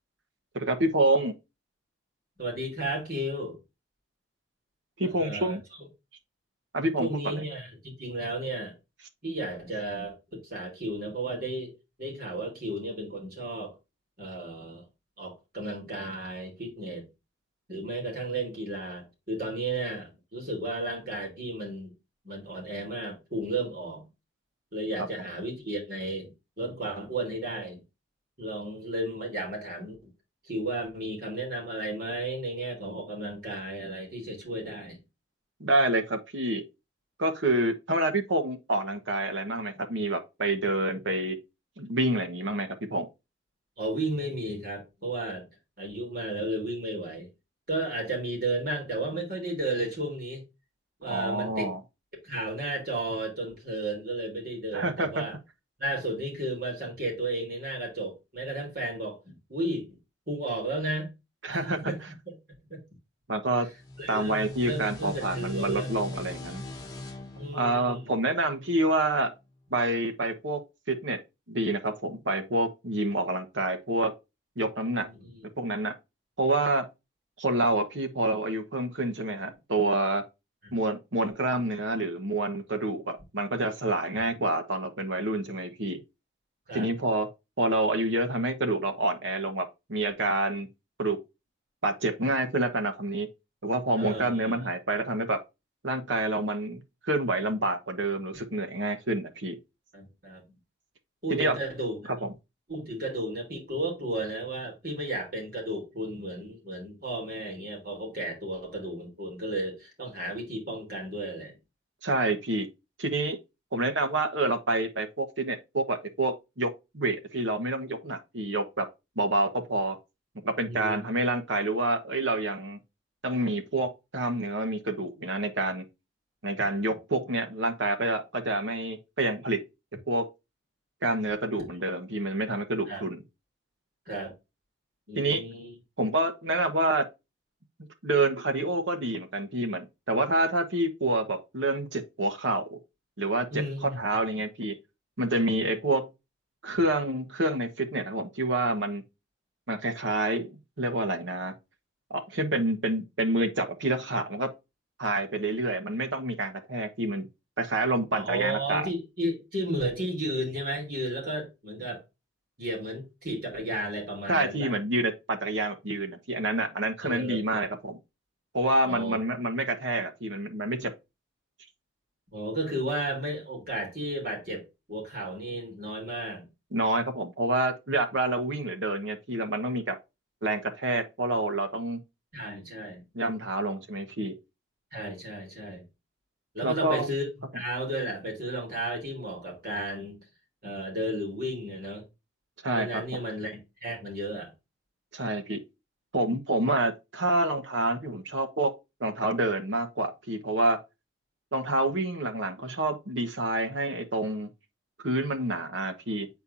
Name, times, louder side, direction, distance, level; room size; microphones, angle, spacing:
voice 1, 0.5-1.3 5.0-5.6 6.7-7.4 25.2-25.3 35.6-36.6 37.2-41.4 41.8-43.1 51.1-51.8 54.7-55.2 61.4-61.8 63.3-63.7 64.1-66.6 67.5-69.3 69.7-71.2 71.5-74.1 74.6-75.1 75.6-75.9 76.4-76.9 77.4-80.2 80.7-86.0 86.7-87.3 87.6-90.7 91.0-91.2 91.8-93.3 93.6-95.4 95.8-99.6 101.3-101.5 102.2-102.3 112.0-112.7 113.0-113.4 113.7-116.7 116.9-118.9 119.2-120.0 120.4-122.8 123.2-125.8 126.4-129.6 130.1-130.3 131.0-133.2 135.1-135.4 136.0-137.1 138.0-142.8 143.2-144.8 145.2-146.1 146.6-149.0 149.7-151.5 152.1-154.5 155.0-157.3 157.6-158.9 164.3-168.0 168.5-170.9 176.7-179.9 180.4-182.0 183.1-184.3 186.6-187.1 192.6-193.0 195.1-195.6 196.1-198.7 199.0-200.8 201.5-204.5 205.0-206.3, right 2 dB, 75° right, 1.2 m, -28 dB
voice 2, 2.4-3.6 5.0-5.6 7.0-8.7 9.2-13.7 14.2-14.8 15.2-17.0 17.7-21.9 22.2-24.0 24.7-27.8 28.4-30.1 30.4-35.0 43.8-45.5 45.8-47.3 47.7-50.4 51.0-51.7 52.2-55.3 55.8-60.0 60.3-61.1 61.5-62.0 62.3-62.4 62.7-62.8 64.0-65.9 67.4-68.1 75.0-75.4 80.6-80.7 84.1-84.3 86.7-86.9 94.0-94.6 99.9-100.4 101.2-102.3 102.7-111.6 120.6-121.0 132.9-133.0 134.1-134.3 135.1-135.7 143.5-144.0 158.1-162.0 162.6-164.7 167.0-167.7 168.8-169.2 172.3-176.5 182.3-183.0 184.9-185.8 186.5-187.3 187.5-190.2 190.6-192.0 192.7-194.5, right 1 dB, 50° right, 3.5 m, -33 dB
sound 1, 63.7-69.0, left 2 dB, 20° left, 1.1 m, -40 dB
8.4 x 4.5 x 2.7 m
head